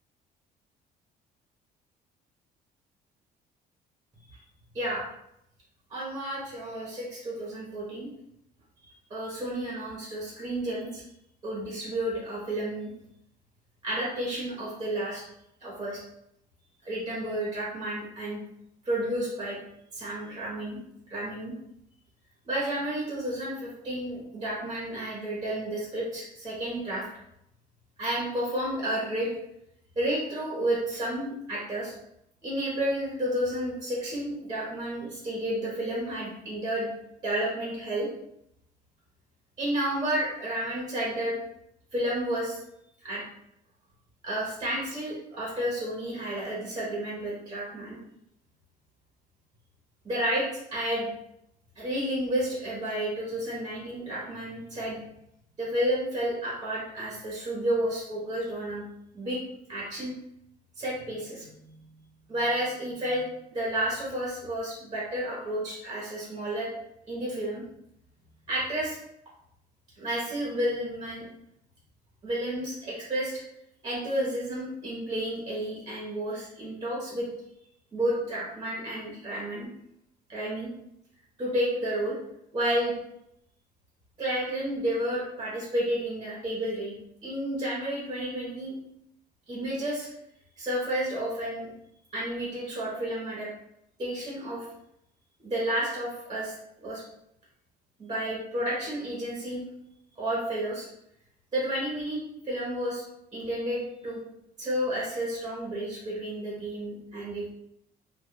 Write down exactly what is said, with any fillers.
Yeah, on March uh, sixth, twenty fourteen, uh, Sony announced uh, Screen Gems would distribute a film adaptation of The Last of Us, written by Druckmann and produced by Sam Ramin. Ramin. By January twenty fifteen, Druckmann had written the script's second draft and performed a read, read through with some actors. In April twenty sixteen, Druckmann stated the film had entered development hell. In November, Ramin said that film was at a standstill after Sony had a disagreement with Druckmann. The rights had relinquished by twenty nineteen. Druckmann said the film fell apart as the studio was focused on a big action set pieces, whereas he felt The Last of Us was better approached as a smaller indie film. Actress Massive Williman- Williams expressed enthusiasm in playing Ellie and was in talks with both Druckmann and Raymond, Raimi to take the role, while Clarendon Dever participated in a table read. In January twenty twenty, images surfaced of an animated short film adaptation of The Last of Us was by production agency Oddfellows. The twenty minute film was intended to serve as a strong bridge between the game and the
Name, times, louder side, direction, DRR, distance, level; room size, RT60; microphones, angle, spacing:
voice 1, 5.9-8.1 8.8-11.0 11.4-12.9 13.8-15.2 15.6-16.0 16.8-18.4 18.8-19.6 19.9-20.8 21.1-21.5 22.4-27.0 28.0-29.3 29.9-31.9 32.4-36.9 37.2-38.1 39.6-41.4 41.9-42.6 43.0-43.2 44.2-48.0 50.0-51.1 51.7-55.0 55.6-58.8 59.1-59.4 59.7-60.1 60.8-61.5 62.3-63.2 63.5-66.7 67.1-67.6 68.5-69.0 70.0-71.2 72.2-73.4 73.8-77.3 77.9-79.7 80.3-80.7 81.4-82.2 82.5-83.0 84.2-86.9 87.2-88.7 89.5-90.1 90.6-91.7 92.1-93.5 94.0-94.6 95.4-96.5 96.8-97.0 98.0-99.6 100.2-100.9 101.5-103.0 103.3-104.2 104.6-107.5, right 1 dB, 25° right, -5 dB, 1.3 m, -31 dB
2.6 x 2.6 x 3.8 m, 0.77 s
cardioid pair, 110°, 17 cm